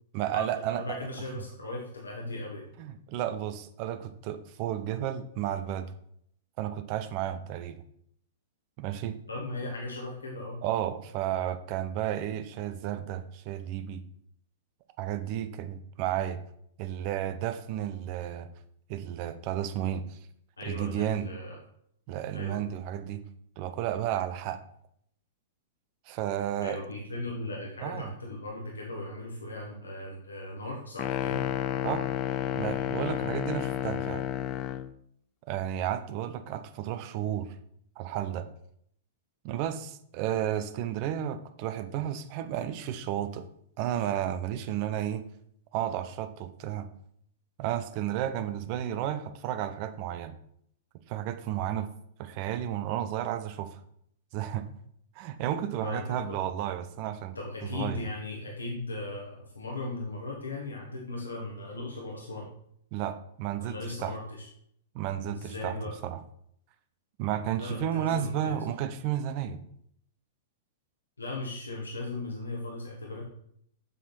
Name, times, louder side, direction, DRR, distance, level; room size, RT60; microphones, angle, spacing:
voice 1, 0.1-1.0 1.3-1.4 2.8-5.9 6.6-7.8 8.8-9.2 10.6-14.0 15.0-16.4 16.8-18.5 18.9-20.2 20.6-21.3 22.1-23.2 23.6-24.6 26.1-26.8 27.8-28.1 31.8-32.1 32.5-34.2 35.5-37.5 38.0-38.5 39.4-43.5 43.8-45.2 45.7-46.9 47.6-50.3 51.1-51.9 52.2-53.8 54.3-54.7 55.2-57.4 57.7-58.1 62.9-64.2 64.9-65.8 66.0-66.2 67.2-69.6, right 11 dB, 45° right, 11 dB, 0.6 m, -32 dB
voice 2, 0.7-2.7 9.3-10.6 20.6-21.6 22.3-22.6 26.6-31.4 55.8-56.4 57.3-62.5 63.6-64.5 65.3-65.9 67.6-68.7 71.2-73.2, left 2 dB, 90° left, -2 dB, 1.2 m, -37 dB
sound 1, 31.0-34.9, left 11 dB, 35° left, 0.4 m, -31 dB
7.2 x 3.8 x 4.2 m, 0.69 s
hypercardioid pair, 110°, 0 cm